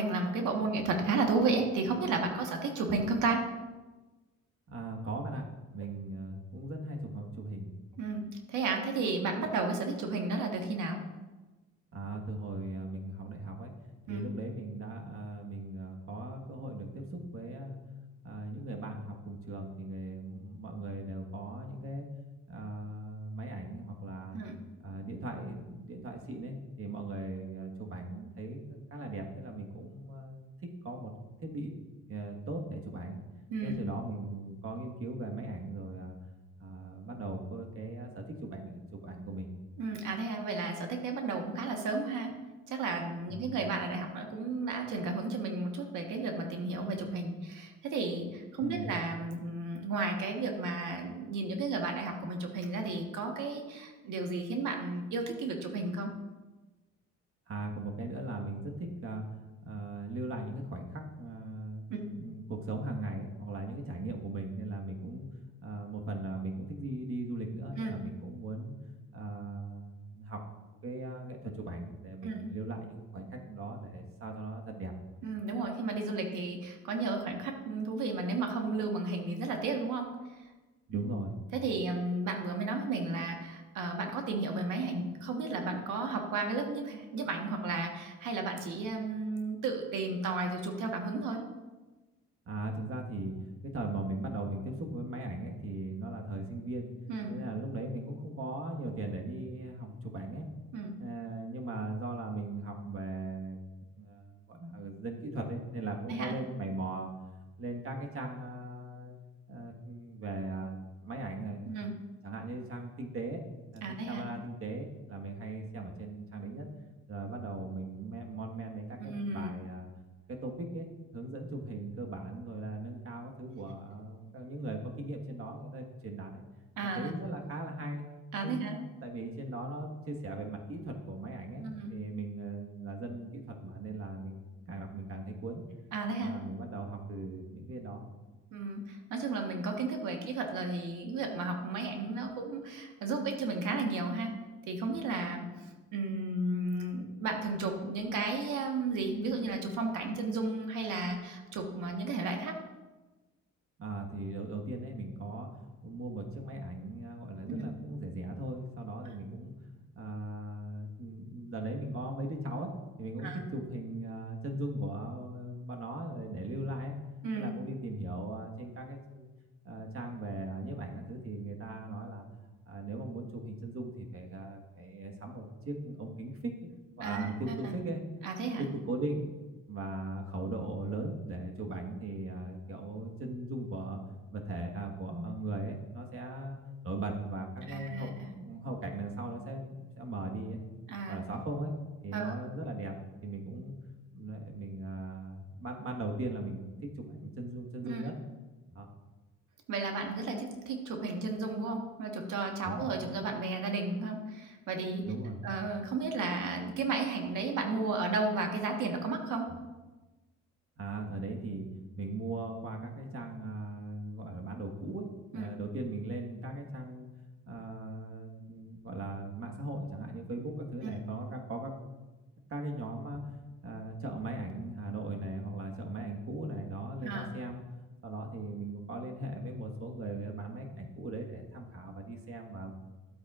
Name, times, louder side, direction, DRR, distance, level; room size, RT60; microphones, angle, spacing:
voice 1, 0.0-3.4 8.0-11.0 14.1-14.2 24.3-24.6 33.5-33.7 39.8-42.3 42.7-56.1 61.9-62.0 67.8-67.9 72.2-72.5 75.2-80.1 80.3-80.4 80.9-81.0 81.5-91.4 97.1-97.4 100.7-101.0 106.1-106.3 111.6-111.9 113.8-114.2 119.0-119.5 126.8-127.1 128.3-128.8 131.6-132.0 135.9-136.4 138.5-144.3 144.7-152.5 157.5-157.7 163.2-163.4 167.2-167.5 177.0-177.7 178.2-178.7 187.7-188.1 190.9-191.2 192.1-192.3 197.8-198.0 199.7-205.0 205.4-209.5 215.3-215.5 220.8-220.9 227.0-227.3, right 3 dB, 85° right, 3 dB, 1.4 m, -33 dB
voice 2, 4.7-5.5 5.7-7.7 11.9-13.7 14.0-17.8 18.2-22.1 22.5-24.4 24.8-30.5 30.8-31.1 31.4-31.8 32.1-33.2 33.6-36.2 36.6-39.5 43.3-43.6 48.6-48.9 57.5-65.3 65.6-68.7 69.1-74.9 80.9-81.4 92.5-96.9 97.3-100.5 101.0-103.6 104.0-107.1 107.6-109.2 109.5-113.4 113.7-116.7 117.1-119.9 120.3-120.9 121.1-126.4 126.8-128.0 128.4-135.6 136.2-138.0 153.8-155.5 155.8-159.6 159.9-162.7 163.0-167.0 167.3-169.3 169.6-172.3 172.7-176.5 177.0-178.0 178.6-179.3 179.7-184.0 184.3-186.6 186.8-190.6 191.1-191.7 192.0-192.9 193.2-193.8 194.1-196.7 197.0-198.1 198.7-198.9 202.6-203.1 205.0-205.4 210.8-211.7 212.0-215.0 215.3-217.1 217.4-221.7 222.5-223.3 223.6-227.6 228.0-232.7, right 2 dB, 45° right, 2 dB, 1.5 m, -39 dB
12.0 x 8.3 x 2.5 m, 1.2 s
cardioid pair, 90°, 30 cm